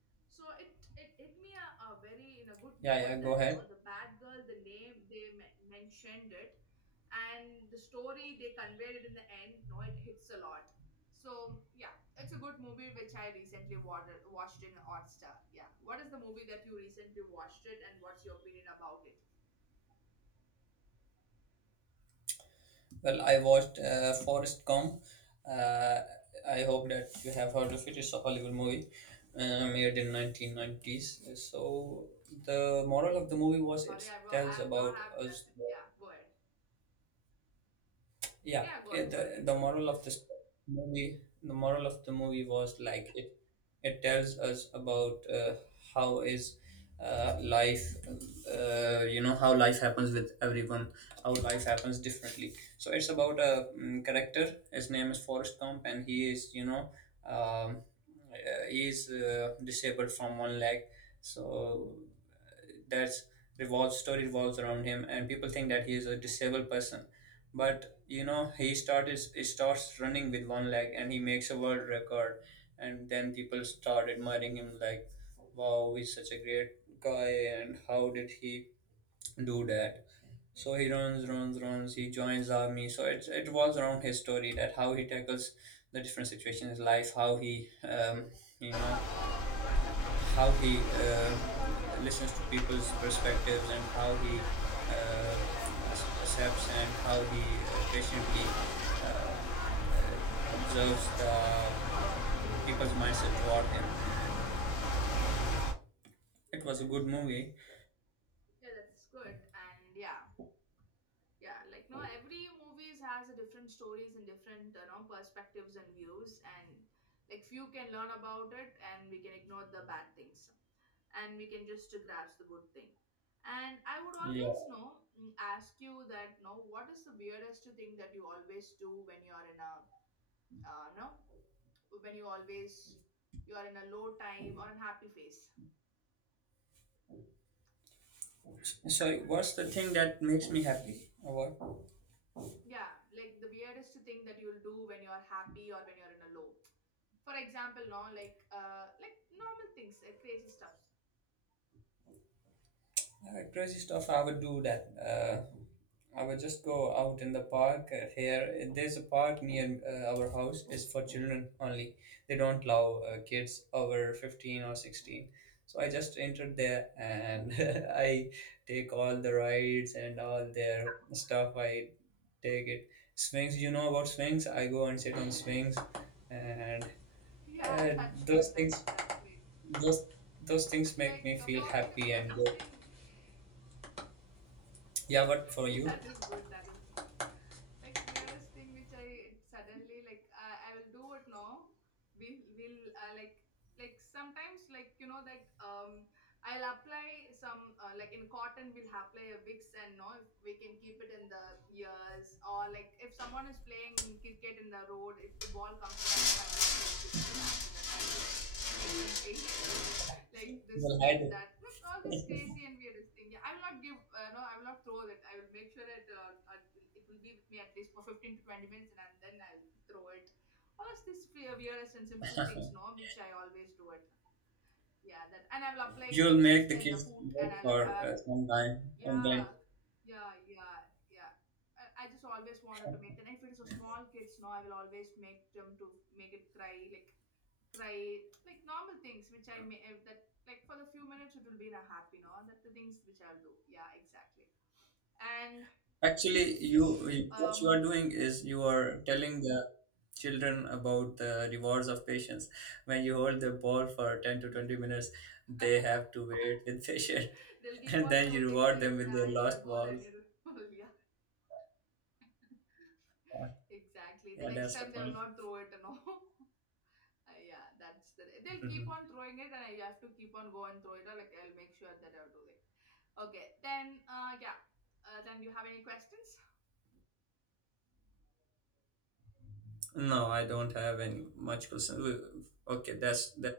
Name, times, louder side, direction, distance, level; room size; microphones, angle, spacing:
voice 1, 0.3-6.5 7.1-10.7 11.1-19.1 33.9-35.4 35.7-36.3 38.6-40.1 106.5-107.3 107.7-107.8 108.6-110.3 111.4-116.9 117.3-120.5 120.8-122.9 123.4-129.8 130.6-131.2 131.9-133.0 133.5-135.5 142.6-146.6 147.3-150.8 177.4-179.4 181.0-182.8 185.7-186.8 187.2-191.7 192.1-193.3 193.8-209.7 209.9-220.2 220.5-224.0 224.6-224.7 225.0-226.4 226.7-228.2 229.0-229.5 230.0-231.4 231.8-237.0 237.7-244.4 244.7-245.8 247.3-247.8 254.5-254.6 255.6-256.0 257.3-261.0 262.2-262.9 263.3-266.2 266.9-274.7 275.0-276.5, right 1 dB, 45° right, 0.8 m, -49 dB
voice 2, 2.8-3.6 13.7-13.8 23.0-25.2 25.4-26.2 26.4-35.3 35.6-35.8 38.4-38.7 38.9-40.2 40.7-41.2 41.4-43.2 43.8-56.8 57.2-57.8 58.1-62.0 62.9-63.2 63.6-75.0 75.4-78.6 79.4-80.0 80.6-88.3 88.6-89.0 90.1-94.4 94.9-99.4 99.8-100.2 100.5-101.7 102.0-102.1 102.7-104.3 106.5-107.8 111.9-112.1 124.2-124.6 130.5-130.6 134.4-134.5 137.1-137.2 138.4-141.8 142.4-142.6 153.2-155.7 156.1-165.2 165.7-171.8 172.4-175.8 176.3-176.9 177.7-178.8 179.6-180.1 180.4-182.5 185.1-185.9 207.1-207.2 210.5-211.3 212.0-212.2 212.5-212.6 222.2-222.7 223.0-223.1 226.1-229.4 232.8-232.9 233.6-233.8 246.0-249.6 250.2-257.4 257.9-260.0 261.5-261.6 263.3-263.5 264.4-265.1 279.9-283.5, right 6 dB, 75° right, 1.0 m, -34 dB
sound 1, 88.7-105.7, equal, 85° left, 1.1 m, -34 dB
sound 2, 175.4-189.0, right 1 dB, 5° right, 0.6 m, -48 dB
sound 3, 203.2-203.3 204.0-204.1 205.4-205.6 205.9-210.1, left 4 dB, 60° left, 0.8 m, -36 dB
3.0 x 2.1 x 2.7 m
omnidirectional pair, 1.3 m